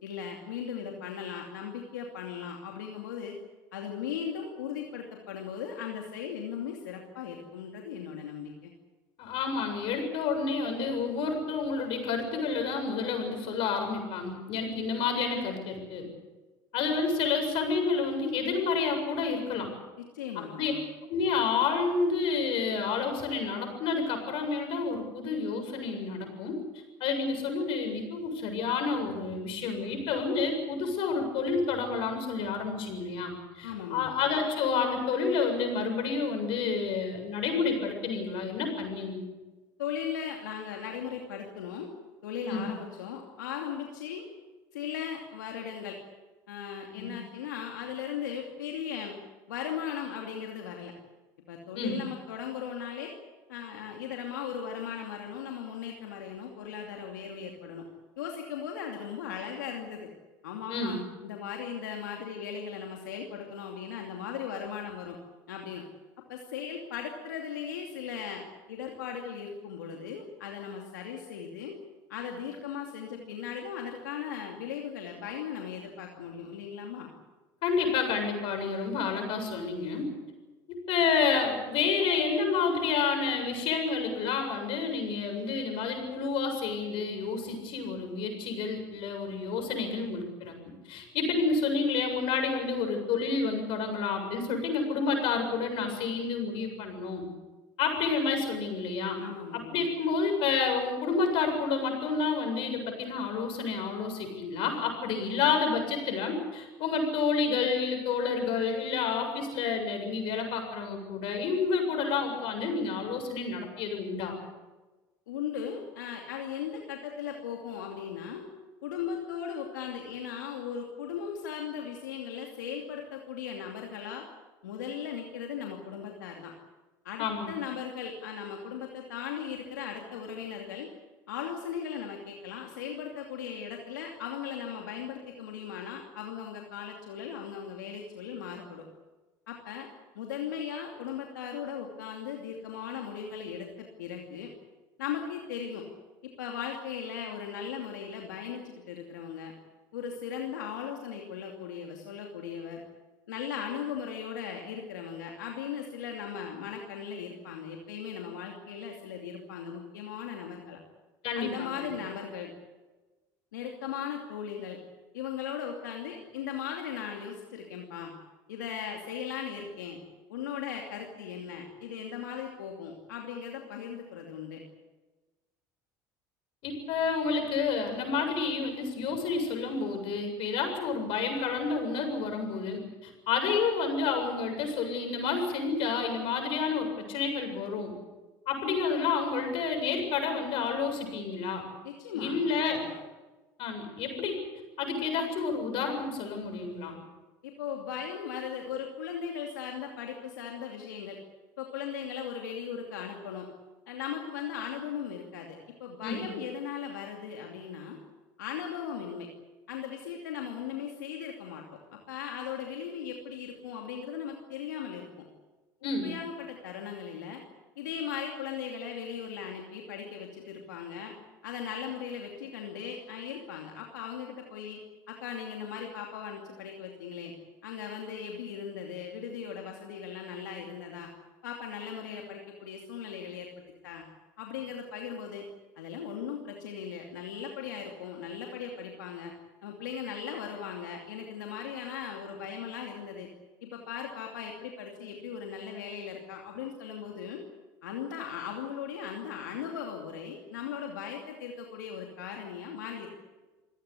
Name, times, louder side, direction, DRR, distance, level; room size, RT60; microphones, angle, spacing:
voice 1, 0.0-3.3 3.7-8.7 20.0-20.8 33.6-34.1 39.8-41.9 42.2-44.3 44.7-46.0 46.5-49.2 49.5-50.9 51.5-53.1 53.5-57.8 58.2-60.1 60.4-61.0 61.2-65.2 65.5-65.8 66.3-71.7 72.1-77.1 99.2-99.9 115.3-118.4 118.8-124.3 124.6-126.5 127.0-130.9 131.3-138.8 139.5-139.9 140.1-144.5 145.0-145.9 146.2-149.5 149.9-152.8 153.3-160.8 161.3-162.5 163.5-164.8 165.1-168.1 168.5-170.0 170.3-174.6 191.8-193.0 197.4-201.2 201.6-203.5 203.9-208.0 208.4-209.3 209.7-215.2 216.0-217.4 217.8-221.1 221.4-227.3 227.6-231.1 231.4-233.5 233.8-234.1 234.4-235.4 235.8-239.3 239.6-243.3 243.6-247.4 247.8-253.1, left 8 dB, 85° left, 1 dB, 2.6 m, -38 dB
voice 2, 9.2-16.1 16.7-19.7 20.4-20.7 21.1-26.6 27.0-39.2 42.5-42.7 47.0-47.1 51.7-52.0 60.7-61.0 77.6-80.1 80.9-90.6 90.8-97.3 97.8-99.2 99.5-114.4 127.2-127.5 161.2-162.0 176.6-187.9 188.5-191.6 192.1-192.8 193.6-194.4 194.8-197.0 206.0-206.3 215.8-216.1, left 5 dB, 65° left, 5 dB, 7.5 m, -29 dB
27.5 x 17.5 x 8.4 m, 1.2 s
hypercardioid pair, 75°, 10 cm